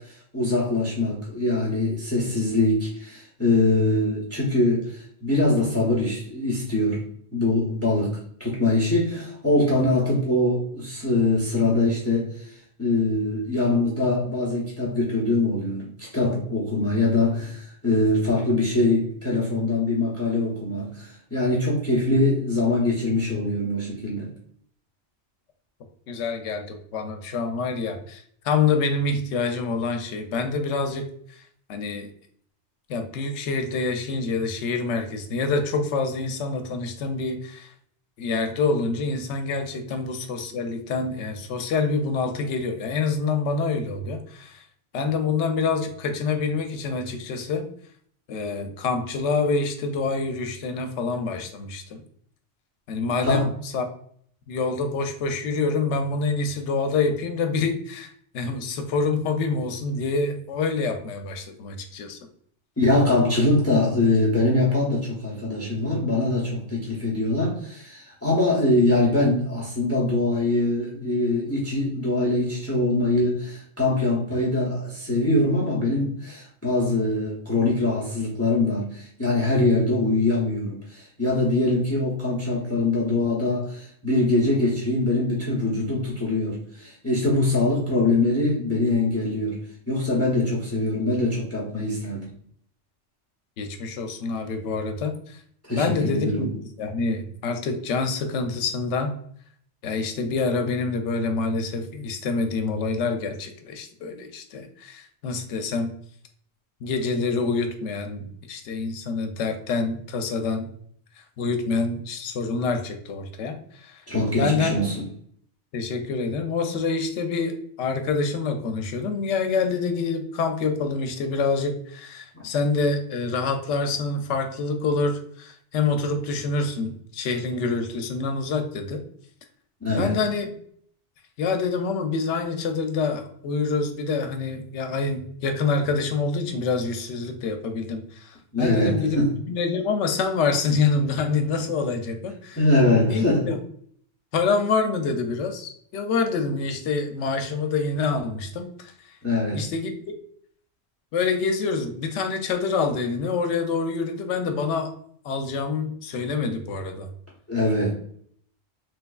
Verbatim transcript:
uzaklaşmak, yani sessizlik. Ee, çünkü biraz da sabır iş- istiyor bu balık tutma işi. Oltanı atıp o sı- sırada işte e, yanımda bazen kitap götürdüğüm oluyor. Kitap okuma ya da e, farklı bir şey, telefondan bir makale okuma. Yani çok keyifli zaman geçirmiş oluyorum o şekilde. Güzel geldi bu bana. Şu an var ya, tam da benim ihtiyacım olan şey. Ben de birazcık hani, ya büyük şehirde yaşayınca ya da şehir merkezinde ya da çok fazla insanla tanıştığım bir yerde olunca insan gerçekten bu sosyallikten, yani sosyal bir bunaltı geliyor. Yani en azından bana öyle oluyor. Ben de bundan birazcık kaçınabilmek için açıkçası e, kampçılığa ve işte doğa yürüyüşlerine falan başlamıştım. Hani madem Ha, sa- yolda boş boş yürüyorum, ben bunu en iyisi doğada yapayım da bir sporum hobim olsun diye öyle yapmaya başladım açıkçası. ya kampçılık da e, benim yapan da çok arkadaşım var. Bana da çok teklif ediyorlar. Ama e, yani ben aslında doğayı, e, içi, doğayla iç içe olmayı, kamp yapmayı da seviyorum ama benim bazı kronik rahatsızlıklarım var. Yani her yerde uyuyamıyorum. Ya da diyelim ki o kamp şartlarında doğada bir gece geçireyim, benim bütün vücudum tutuluyor. E işte bu sağlık problemleri beni engelliyor. Yoksa ben de çok seviyorum, ben de çok yapmayı isterdim. Geçmiş olsun abi bu arada. Ben de Teşekkür dediğim gibi ederim. yani artık can sıkıntısından, ya işte bir ara benim de böyle maalesef istemediğim olaylar gerçekleşti, böyle işte nasıl desem, geceleri uyutmayan, işte insanı dertten tasadan uyutmayan sorunlar çıktı ortaya. Çok geçmiş Benden olsun. teşekkür ederim. O sıra işte bir arkadaşımla konuşuyordum. Ya gel dedi, gidip kamp yapalım işte birazcık. Sen de e, rahatlarsın, farklılık olur. Hem oturup düşünürsün, şehrin gürültüsünden uzak dedi. Ben de Evet. hani, ya dedim ama biz aynı çadırda uyuruz. Bir de hani ya ay- yakın arkadaşım olduğu için biraz yüzsüzlük de yapabildim. Ben dedim Evet. gidip düşüneceğim ama sen varsın yanımda. Hani nasıl olacak o? Evet. İyi dedim. Param var mı dedi biraz. Ya var dedim, ya işte maaşımı da yeni almıştım. Evet. İşte gittik, böyle geziyoruz. Bir tane çadır aldı eline, oraya doğru yürüdü. Ben de, bana alacağımı söylemedi bu arada. Evet.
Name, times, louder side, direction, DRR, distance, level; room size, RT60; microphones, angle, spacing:
voice 1, 0.0-7.0 7.3-12.5 12.8-24.3 53.2-53.4 62.8-89.6 89.9-92.3 95.7-96.5 114.1-115.0 122.3-122.5 129.8-130.2 138.5-139.3 142.6-143.5 149.2-149.6 157.5-157.9, left 2 dB, 15° left, -5 dB, 0.6 m, -23 dB
voice 2, 26.1-31.0 31.3-31.4 31.7-32.1 32.9-37.7 38.2-44.6 44.9-47.6 48.3-52.0 52.9-53.9 54.5-62.2 93.6-95.4 95.7-96.5 96.8-99.1 99.8-105.9 106.8-110.7 111.4-114.0 114.4-114.7 115.7-129.0 130.0-130.5 131.4-139.2 139.5-142.6 143.1-143.6 144.3-148.9 149.5-149.9 151.1-154.9 155.2-157.1, left 4 dB, 85° left, 6 dB, 0.9 m, -26 dB
3.4 x 3.1 x 2.3 m, 0.62 s
omnidirectional pair, 1.2 m